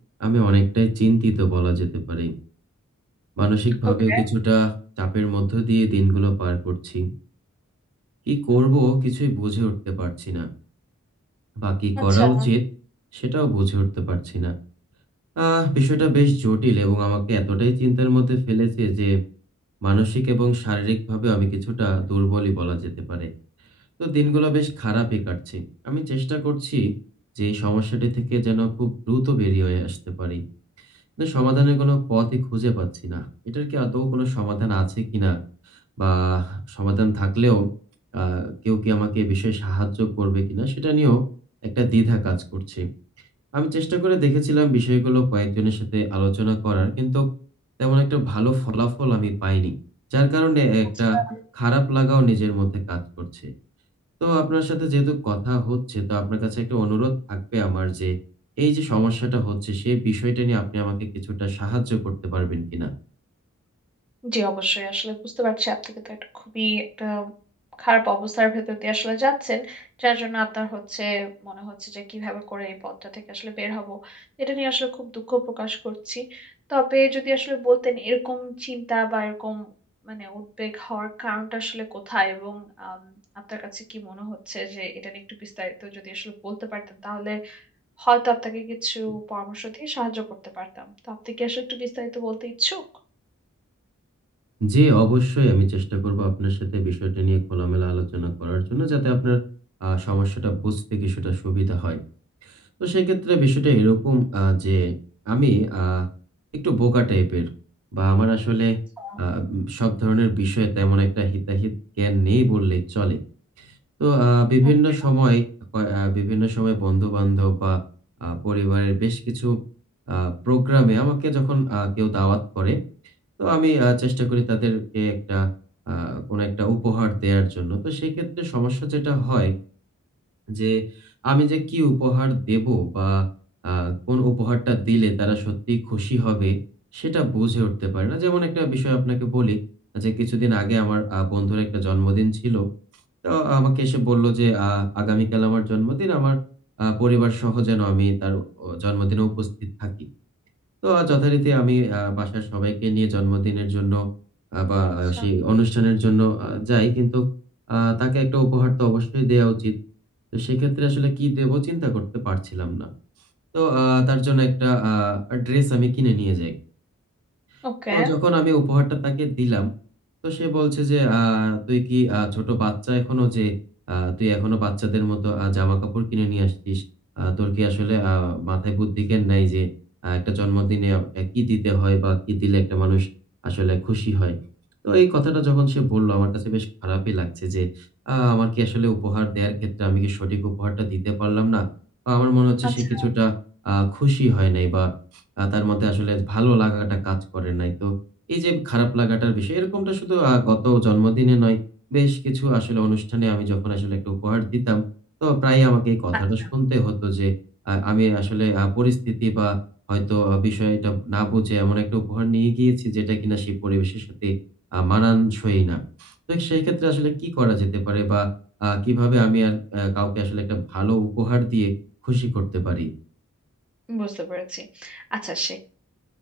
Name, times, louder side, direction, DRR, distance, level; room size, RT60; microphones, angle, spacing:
voice 1, 0.2-2.3 3.4-7.1 8.3-10.5 11.6-12.6 13.1-14.5 15.4-19.2 19.8-23.3 24.0-26.9 27.4-30.4 31.2-35.4 36.0-37.7 38.1-41.2 41.6-42.9 43.5-47.3 47.8-49.7 50.1-51.2 51.6-53.5 54.2-58.2 58.6-61.0 61.4-62.9 94.6-99.4 99.8-102.0 102.8-104.9 105.3-106.1 106.5-107.5 107.9-108.8 109.2-113.2 114.0-115.5 115.7-117.8 118.2-119.6 120.1-122.8 123.4-125.5 125.9-129.5 130.5-130.9 131.2-133.3 133.6-136.6 136.9-139.6 139.9-142.7 143.2-146.4 146.8-149.5 149.8-149.9 150.8-154.1 154.5-157.3 157.7-159.7 160.3-162.9 163.5-166.5 167.9-169.7 170.2-173.5 173.9-176.8 177.2-179.7 180.0-183.1 183.4-184.4 184.8-187.7 188.1-191.6 192.1-193.3 193.6-194.9 195.4-197.9 198.3-201.6 201.9-204.8 205.2-207.3 207.7-209.6 209.9-214.3 214.7-218.3 218.6-221.7 222.0-222.9, right 2 dB, 90° right, 8 dB, 0.6 m, -21 dB
voice 2, 3.8-4.2 12.0-12.5 51.1-51.4 64.2-65.8 66.3-67.3 67.8-79.7 80.1-83.2 83.5-87.6 88.0-90.2 90.6-92.8 109.0-109.2 114.6-114.7 155.2-155.3 167.6-168.1 192.6-193.1 206.4-206.5 223.9-225.6, right 1 dB, 5° right, 1 dB, 0.4 m, -27 dB
3.1 x 2.4 x 2.4 m, 0.40 s
head